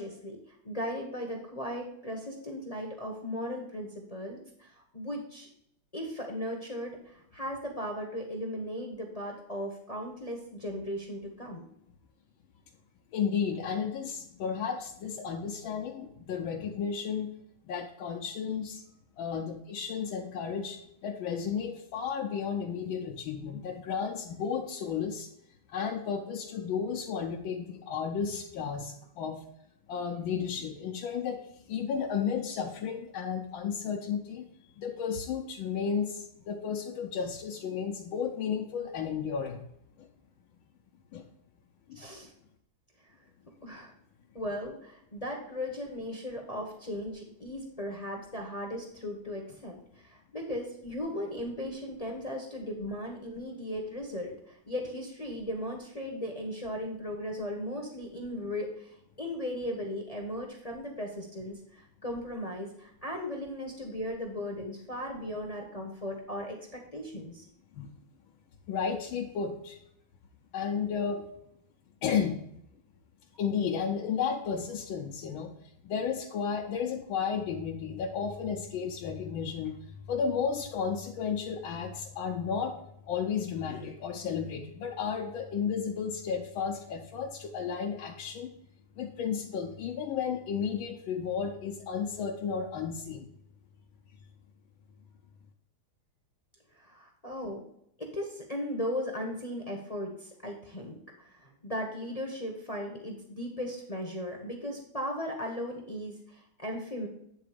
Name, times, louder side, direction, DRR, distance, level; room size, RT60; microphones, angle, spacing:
voice 1, 0.0-5.5 5.9-11.6 41.9-42.3 43.0-43.1 43.6-43.9 44.3-67.5 96.7-97.6 98.0-107.1, equal, 25° left, 1 dB, 0.8 m, -37 dB
voice 2, 13.1-17.3 17.7-18.8 19.2-25.3 25.7-29.4 29.9-31.4 31.7-34.5 34.8-39.6 41.1-41.3 41.9-42.0 67.7-67.9 68.7-69.8 70.5-71.3 72.0-72.4 73.4-75.5 75.8-79.8 80.1-82.8 83.1-88.5 89.0-93.3, left 6 dB, 75° left, 0 dB, 1.5 m, -33 dB
9.1 x 3.9 x 5.0 m, 0.73 s
omnidirectional pair, 2.2 m